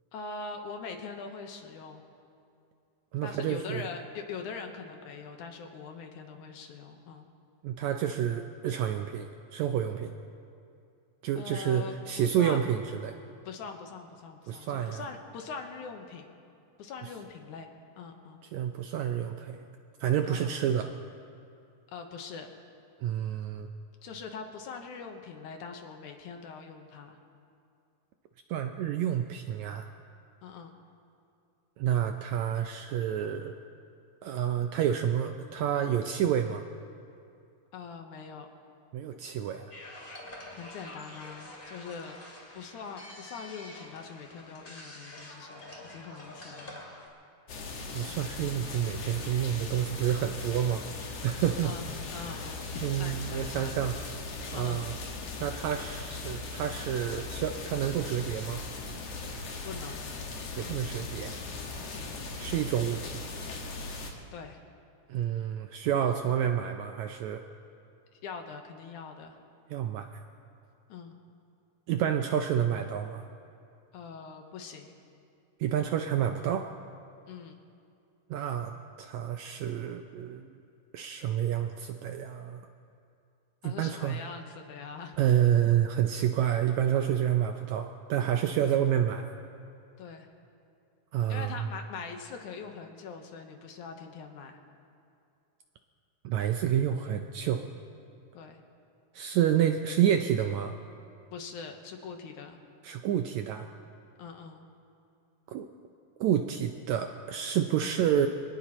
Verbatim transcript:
呃，我每天都会使用，那但是有的它就是人有有的人可能没有，但是我每天都会使用。嗯，嗯它就是日常用品、生活用品，就就是呃，不洗漱用算，品之类，不算，不算，不算，不不算，就不算算呀。不算日用品，不算日用品类。嗯嗯，居然不算日用品，反正不是吃的。呃，不是，嗯，就是它不算日用品类，但是我每天都要用它。算日用品呀。嗯嗯，那它是，呃，它有什么？它有气味吗？呃，没有，没有气味啊。很简单啊，就是不算不算日用品，但是每天都要用的东西是什么？已经很明显了吧？不算日用品，每天都用的东西不是很多吗？嗯嗯嗯，想一嗯，我想，想想嗯，啊，那它是它是需要它能够折叠吗？不能，也不能折叠，是一种物品。对，嗯，需要从外面买吗？还是要的肯定要的。要买？嗯，一般的超市能买到吗？呃，不行。一般超市还买不到。嗯，那它是什么样子的呀？一它是什么般超，样子的呀？嗯，很奇怪，一般超市居然买不到，但还是需要在外面买。对，因为它买嗯，买一次可以用很久，所以你不需要天天买。买一次可以用很久。对，是那是液体的吗？不是，是固体的。是固体的。嗯嗯，固体的，是不是？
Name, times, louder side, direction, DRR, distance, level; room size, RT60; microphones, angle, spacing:
voice 1, 0.1-2.0 3.2-7.3 11.4-12.6 13.5-16.3 16.8-17.7 18.0-18.4 20.3-20.6 21.9-22.6 24.0-27.2 30.4-30.7 37.7-38.5 40.3-42.2 42.6-46.8 51.6-53.8 54.5-54.9 59.6-60.0 61.9-62.3 64.1-64.6 68.2-69.4 70.9-71.2 73.9-74.9 77.3-77.6 83.6-85.2 88.6-88.8 90.0-90.3 91.3-94.6 98.3-98.6 101.3-102.6 104.2-104.7 107.8-108.0, left 5 dB, 75° left, 4 dB, 2.4 m, -42 dB
voice 2, 3.1-3.8 7.6-10.1 11.2-13.2 14.5-15.0 18.5-19.7 20.0-20.9 23.0-23.7 28.5-29.9 31.8-33.5 34.2-36.6 38.9-39.6 47.9-50.8 51.2-51.7 52.2-52.4 52.8-53.9 54.5-54.9 55.4-58.6 60.6-61.3 62.4-63.2 65.1-67.4 69.7-70.1 71.9-73.2 75.6-76.7 78.3-80.5 80.9-82.6 83.6-84.2 85.2-89.3 91.1-91.7 96.2-97.7 99.1-100.8 102.8-103.7 105.5-105.7 106.2-108.3, right 10 dB, 80° right, 6 dB, 1.7 m, -29 dB
sound 1, 39.7-47.1, left 1 dB, 20° left, 2.2 m, -47 dB
sound 2, 47.5-64.1, left 3 dB, 55° left, 2.6 m, -39 dB
25.5 x 18.5 x 3.0 m, 2.5 s
omnidirectional pair, 3.7 m